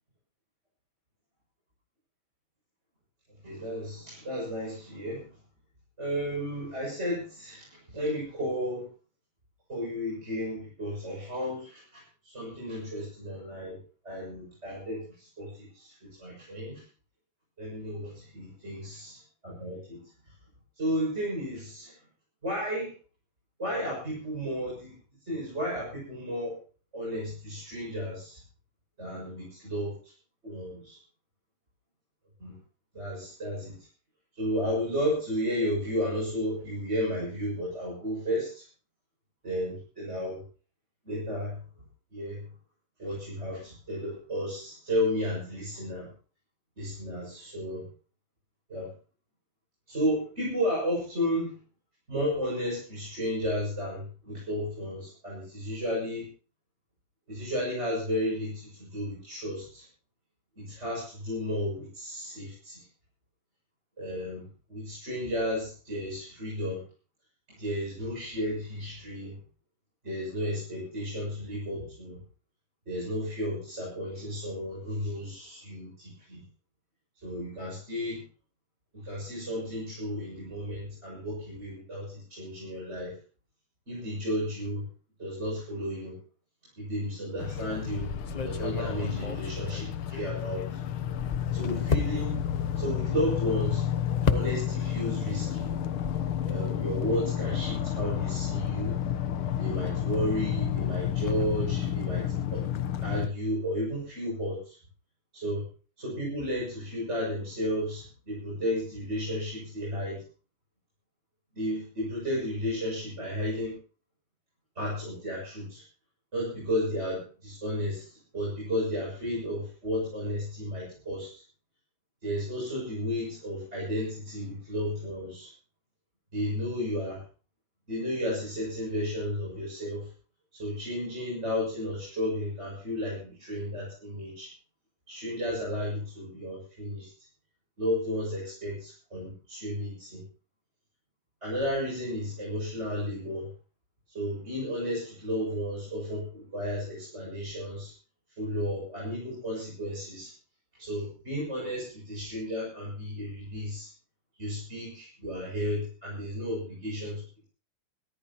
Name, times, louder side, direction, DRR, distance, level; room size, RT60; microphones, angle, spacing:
voice 1, 3.4-5.3 6.0-8.9 9.7-13.8 14.0-16.8 17.6-20.0 20.8-21.9 22.4-22.9 23.6-24.9 25.3-26.6 26.9-28.4 29.0-30.1 30.4-31.0 32.4-32.6 32.9-33.9 34.4-38.6 39.4-40.4 41.0-41.6 42.1-42.4 43.0-46.1 46.8-47.9 48.7-48.9 49.9-51.6 52.1-56.3 57.3-59.9 60.6-62.8 64.0-66.8 67.6-69.4 70.0-72.2 72.9-76.4 77.2-78.2 78.9-83.1 83.9-84.8 85.2-86.2 86.8-88.1 88.4-90.8 91.5-92.4 92.8-93.9 94.3-95.7 96.5-99.0 99.6-102.6 103.0-104.8 105.3-105.6 106.0-110.2 111.5-113.7 114.8-115.8 116.3-121.3 122.2-125.5 126.3-127.2 127.9-130.1 130.5-134.5 135.1-137.1 137.8-140.2 141.4-143.5 144.1-147.9 148.4-150.3 150.8-153.9 154.4-157.4, equal, 30° right, -5 dB, 7.7 m, -33 dB
sound 1, 87.4-103.3, left 10 dB, 75° left, 1.8 m, -31 dB
sound 2, 87.9-90.6 91.0-95.0 95.3-96.6, left 4 dB, 50° left, 0.5 m, -34 dB
25.0 x 14.0 x 2.9 m, 0.38 s
omnidirectional pair, 2.4 m